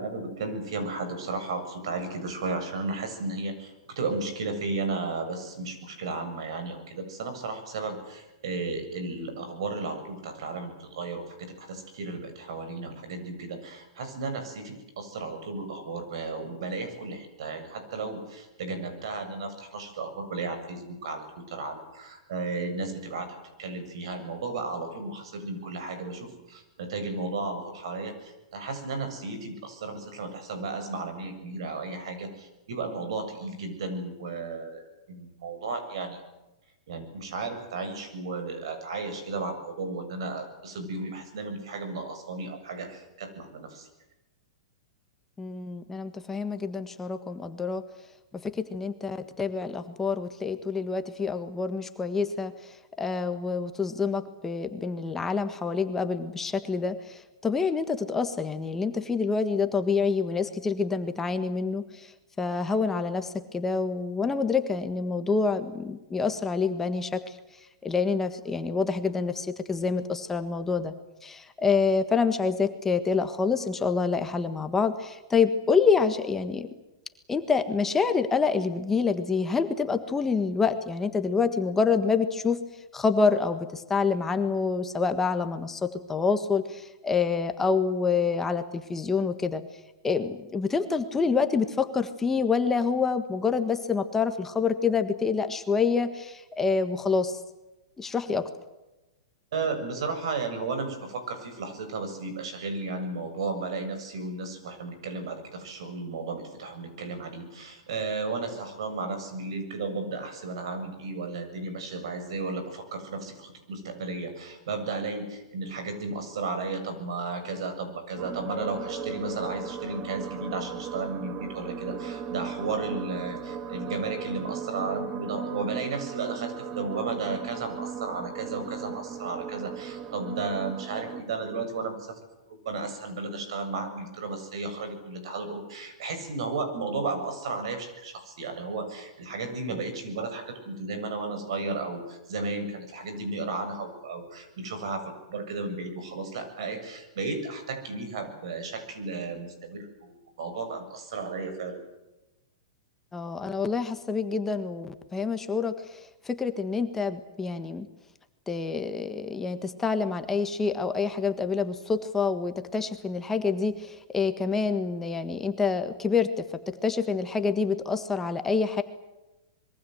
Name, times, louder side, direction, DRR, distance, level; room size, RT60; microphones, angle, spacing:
voice 1, 0.0-36.2 36.9-43.9 99.5-132.2 132.5-151.8, right 3 dB, 70° right, 8 dB, 7.5 m, -34 dB
voice 2, 45.4-47.8 48.4-52.5 53.0-62.1 62.4-67.2 67.8-70.9 71.2-76.7 77.3-82.6 82.9-89.6 90.0-97.4 98.0-98.5 153.1-155.7 156.2-157.9 158.5-168.8, left 5 dB, 10° left, 7 dB, 1.5 m, -27 dB
sound 1, 118.2-131.2, right 7 dB, 25° right, 1.4 m, -37 dB
26.0 x 22.5 x 8.0 m, 1.0 s
hypercardioid pair, 150°, 3 cm